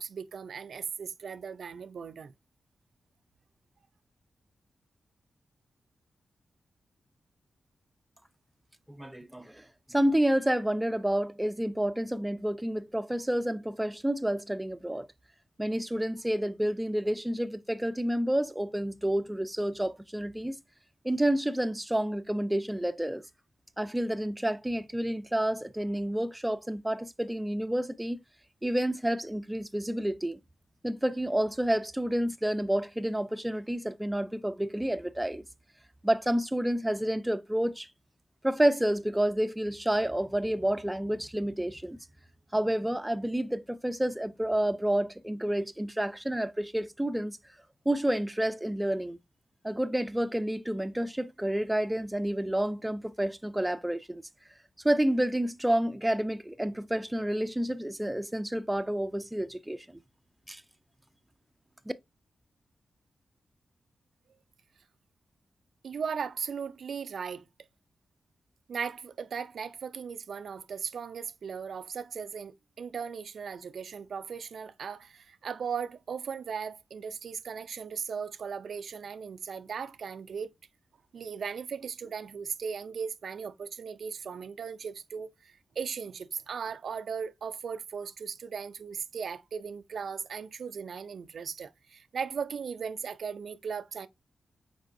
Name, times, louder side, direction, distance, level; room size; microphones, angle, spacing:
voice 1, 0.0-2.3 65.8-67.4 68.7-80.5 81.1-94.1, right 6 dB, 75° right, 0.4 m, -37 dB
voice 2, 8.9-9.6 9.9-15.1 15.6-20.6 21.0-23.2 23.8-28.2 28.6-30.4 30.8-35.4 36.0-37.9 38.4-42.0 42.5-47.4 47.9-49.2 49.6-54.2 54.8-59.9 60.5-60.6, right 1 dB, 10° right, 0.6 m, -29 dB
5.1 x 4.0 x 2.6 m
cardioid pair, 50°, 0 cm